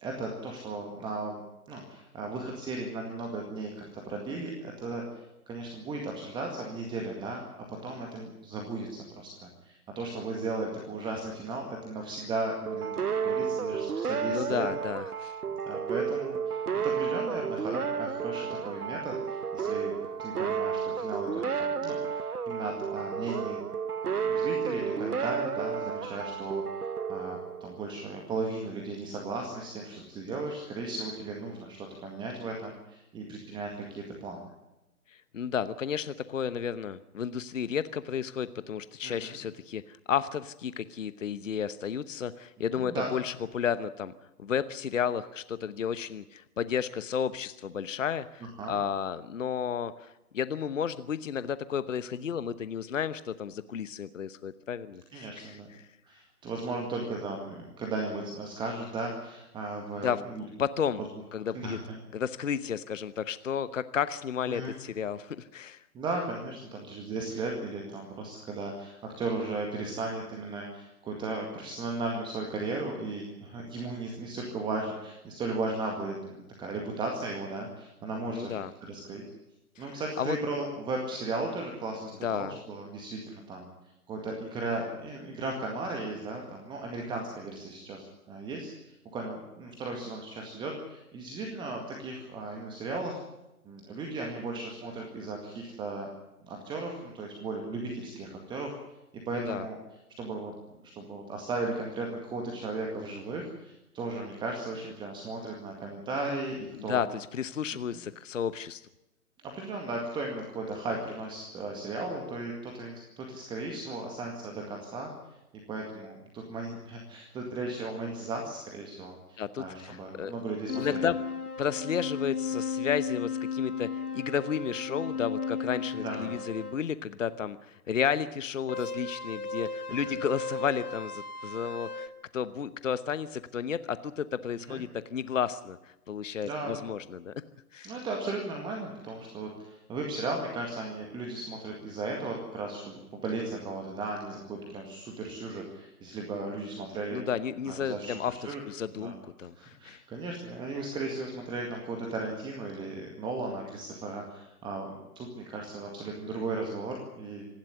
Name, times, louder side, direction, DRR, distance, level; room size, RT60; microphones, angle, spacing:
voice 1, 0.0-1.4 1.7-3.7 4.0-7.4 7.7-14.7 15.7-23.6 24.2-26.6 27.1-34.4 39.0-39.4 42.7-43.2 48.6-48.8 55.1-55.7 56.0-60.4 61.0-61.1 61.5-62.0 64.5-64.7 65.9-79.2 79.8-83.7 84.1-93.2 93.7-96.1 96.4-98.7 99.3-99.8 100.2-100.5 100.9-107.0 107.9-108.0 109.5-115.1 115.7-121.1 126.0-126.4 130.1-130.2 134.7-134.8 136.4-136.8 137.8-147.2 147.7-148.2 148.4-148.6 148.9-149.1 149.5-157.5, right 3 dB, 10° right, 1 dB, 2.0 m, -36 dB
sound 1, 12.7-28.0, right 6 dB, 80° right, 1.0 m, -32 dB
voice 2, 14.2-15.4 35.3-44.1 44.4-55.8 60.0-60.2 60.6-61.0 61.3-61.8 62.1-65.8 78.3-78.7 79.8-80.4 82.2-82.6 99.3-99.7 106.9-108.8 119.4-120.3 120.8-121.1 121.6-137.3 137.7-137.9 147.1-150.0, left 8 dB, 55° left, 14 dB, 1.0 m, -32 dB
sound 2, 120.7-126.8 128.7-132.1, left 5 dB, 75° left, 2.0 m, -35 dB
26.5 x 12.0 x 9.8 m, 0.94 s
figure-of-eight pair, 140°, 46 cm